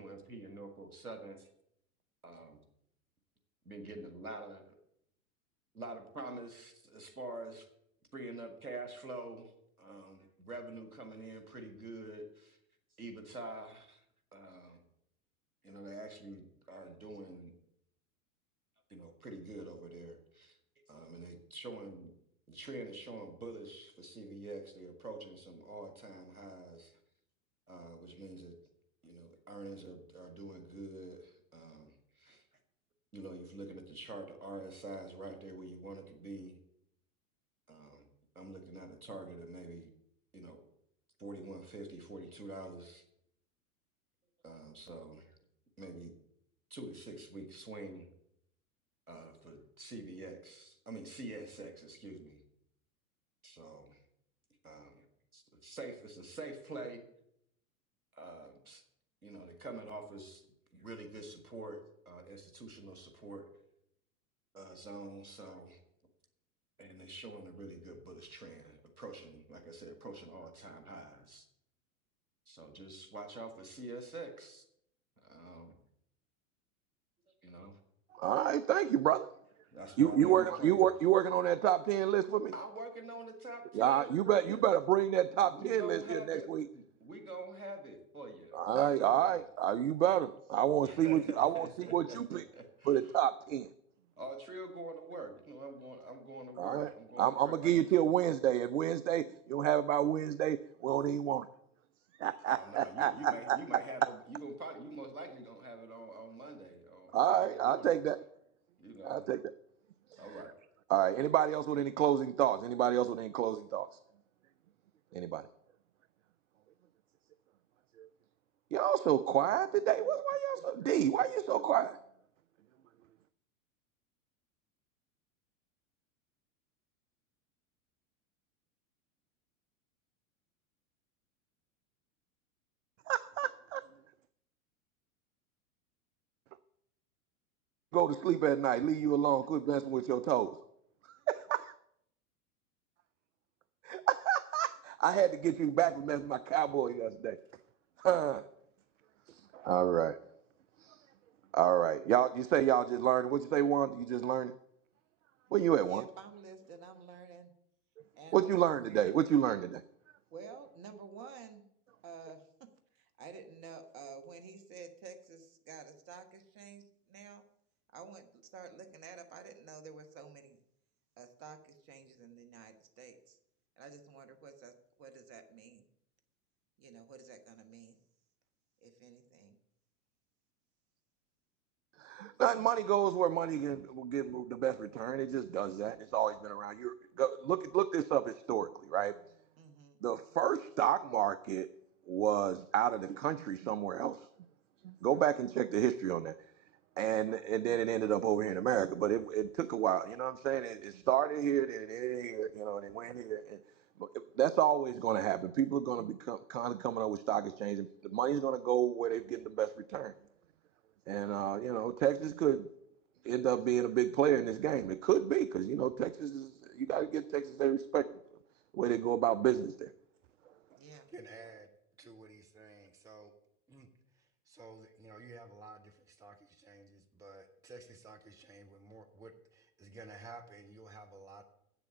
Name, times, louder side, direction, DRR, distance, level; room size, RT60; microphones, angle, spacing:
voice 1, 0.0-1.5 2.2-2.6 3.7-4.8 5.7-7.7 8.1-12.6 13.0-14.0 14.3-14.8 15.6-17.5 18.9-20.6 20.9-22.1 22.5-26.9 27.7-28.6 29.0-32.4 33.1-36.6 37.7-38.1 38.4-39.9 40.3-40.6 41.2-43.0 44.4-45.4 45.8-46.1 46.7-48.1 49.1-52.4 53.4-54.0 54.6-55.1 55.3-57.0 58.1-58.8 59.2-60.5 60.7-63.5 64.5-65.8 66.8-71.5 72.5-74.6 75.2-75.8 77.4-77.8 79.7-80.9 82.5-84.7 84.9-85.0 85.4-89.4 90.8-93.1 94.2-97.8 102.5-108.0 108.8-109.3 110.2-110.5, right 2 dB, 85° right, 6 dB, 1.8 m, -47 dB
voice 2, 78.1-79.3 80.0-82.5 83.7-86.6 88.5-92.4 92.9-93.7 96.6-96.9 97.2-101.5 102.2-103.6 107.1-108.2 109.0-109.4 110.1-110.2 110.9-113.9 115.1-115.5 118.0-118.1 118.7-122.0 133.4-133.8 137.9-140.6 141.1-141.7 143.8-147.4 148.0-148.5 149.3-150.2 150.8-151.0 151.5-154.5 155.5-156.0 158.3-159.8 182.0-189.1 190.0-191.7 192.1-194.3 194.8-196.3 197.0-203.6 204.0-204.1 204.4-210.1 211.1-212.7 213.2-218.0 218.7-219.9, right 11 dB, 60° right, 16 dB, 0.5 m, -30 dB
voice 3, 155.8-157.5 158.1-158.7 160.3-161.7 162.0-167.5 167.9-170.6 171.2-173.4 173.8-175.9 176.8-178.0 178.8-179.6 189.6-190.0 195.1-195.3 220.7-221.1, right 6 dB, 30° right, 8 dB, 1.2 m, -51 dB
voice 4, 221.1-221.7 222.0-223.3 223.7-223.9 224.5-231.4, right 3 dB, 10° right, 7 dB, 0.6 m, -53 dB
8.3 x 7.0 x 8.0 m, 0.74 s
figure-of-eight pair, 95°, 43 cm